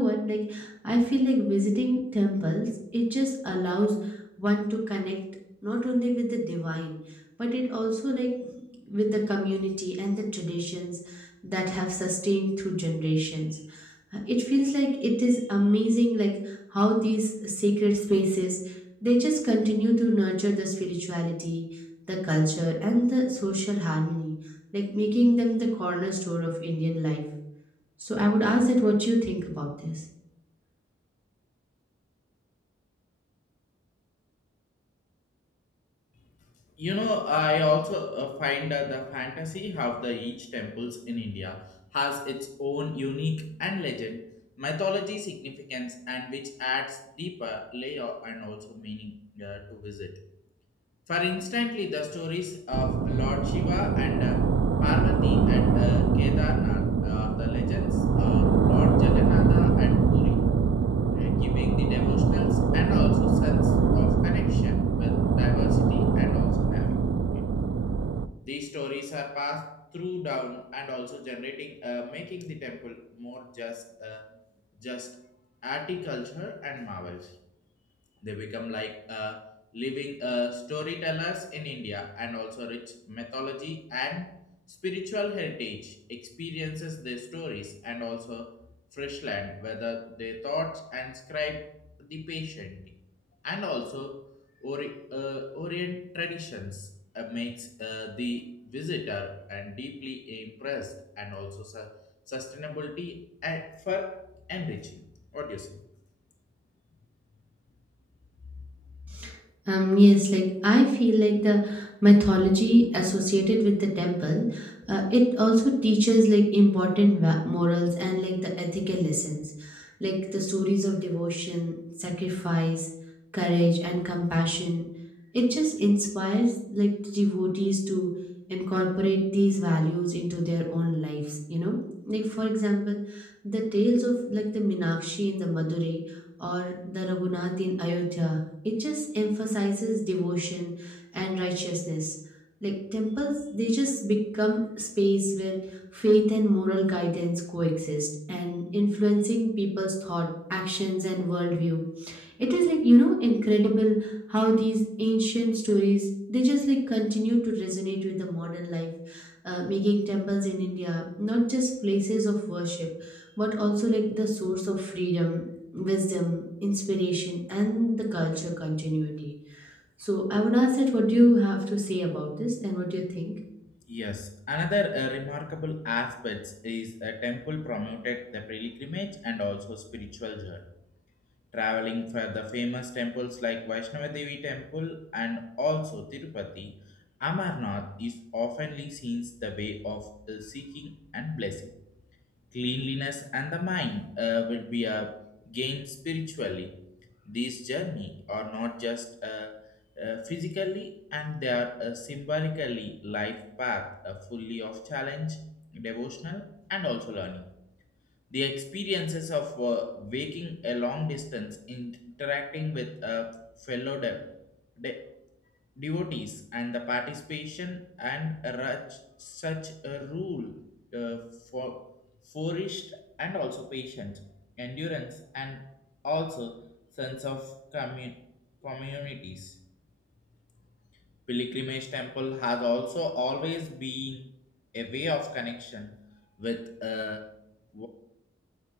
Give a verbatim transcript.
What like I feel like visiting temples, it just allows one to connect not only with the divine, but it also like with the community and the traditions that have sustained through generations. Uh, it feels like it is amazing like how these sacred spaces, they just continue to nurture the spirituality, the culture and the social harmony, like making them the cornerstone of Indian life. So I would ask that what you think about this. You know, I also uh, find uh, the fantasy of the each temples in India has its own unique and legend, mythology significance, and which adds deeper layer and also meaning uh, to visit. For instantly, the stories of Lord Shiva and uh, Parvati at uh, Kedarnath are the legends of Lord Jagannatha at Puri, uh, giving the devotionals and also sense of connection with diversity and also navigation. These stories are passed through down and also generating, uh, making the temple more just, uh, just articulture and marvels. They become like uh, living uh, storytellers in India and also rich mythology and spiritual heritage experiences their stories and also fresh land, whether their thoughts and scribe the patient and also ori- uh, Orient traditions uh, makes uh, the visitor and deeply impressed and also su- sustainability and for enriching. What do you say? Um, yes, like I feel like the mythology associated with the temple, uh, it also teaches like important va- morals and like the ethical lessons, like the stories of devotion, sacrifice, courage, and compassion. It just inspires like the devotees to incorporate these values into their own lives. You know, like for example, the tales of like the Minakshi in the Madurai or the Raghunath in Ayodhya, it just emphasizes devotion and righteousness. Like temples, they just become space where faith and moral guidance coexist and influencing people's thought, actions, and worldview. It is like, you know, incredible how these ancient stories, they just like continue to resonate with the modern life, uh, making temples in India not just places of worship, but also like the source of freedom, wisdom, inspiration, and the culture continuity. So I would ask that what do you have to say about this and what do you think? Yes, another uh, remarkable aspect is a temple promoted the pilgrimage and also spiritual journey. Traveling for the famous temples like Vaishnava Devi Temple and also Tirupati, Amarnath is oftenly seen the way of uh, seeking and blessing. Cleanliness and the mind uh, will be a gain spiritually. These journey are not just uh, uh, physically and they are a symbolically life path, uh, fully of challenge, devotional and also learning. The experiences of uh, waking a long distance, interacting with uh, fellow de- de- devotees, and the participation and ruch- such a rule uh, for forest and also patience, endurance, and also sense of commun- communities. Pilgrimage temple has also always been a way of connection with uh,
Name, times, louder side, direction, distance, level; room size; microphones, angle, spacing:
voice 1, 0.0-5.2 5.6-7.0 7.4-8.5 8.9-21.8 22.1-24.3 24.7-27.2 28.0-30.0 109.1-109.4 109.7-121.7 122.0-122.9 123.3-124.9 125.3-128.1 128.5-131.8 132.0-138.4 138.6-142.1 142.6-165.4 165.7-173.3, equal, 10° right, 1.9 m, -25 dB
voice 2, 36.8-44.2 44.6-50.1 51.1-54.5 54.8-60.4 61.1-67.0 67.3-67.4 68.5-74.3 74.8-75.2 75.6-77.4 78.2-84.4 84.8-88.5 88.9-91.7 92.0-92.8 93.4-94.2 94.6-96.9 97.1-101.9 102.3-105.0 105.3-105.8 109.2-109.3 173.9-180.6 181.5-186.7 187.2-191.7 192.5-195.2 195.5-196.7 197.3-199.5 200.0-205.4 205.7-207.5 208.3-211.9 212.2-214.3 214.8-215.0 215.8-220.6 220.9-221.8 222.2-224.2 224.6-225.6 226.0-226.6 227.0-228.2 228.6-229.5 231.3-234.2 234.7-235.9 236.4-237.3 237.7-237.9, left 4 dB, 40° left, 0.4 m, -33 dB
sound 1, 52.7-68.3, right 5 dB, 75° right, 0.3 m, -22 dB
9.6 x 7.7 x 2.9 m
head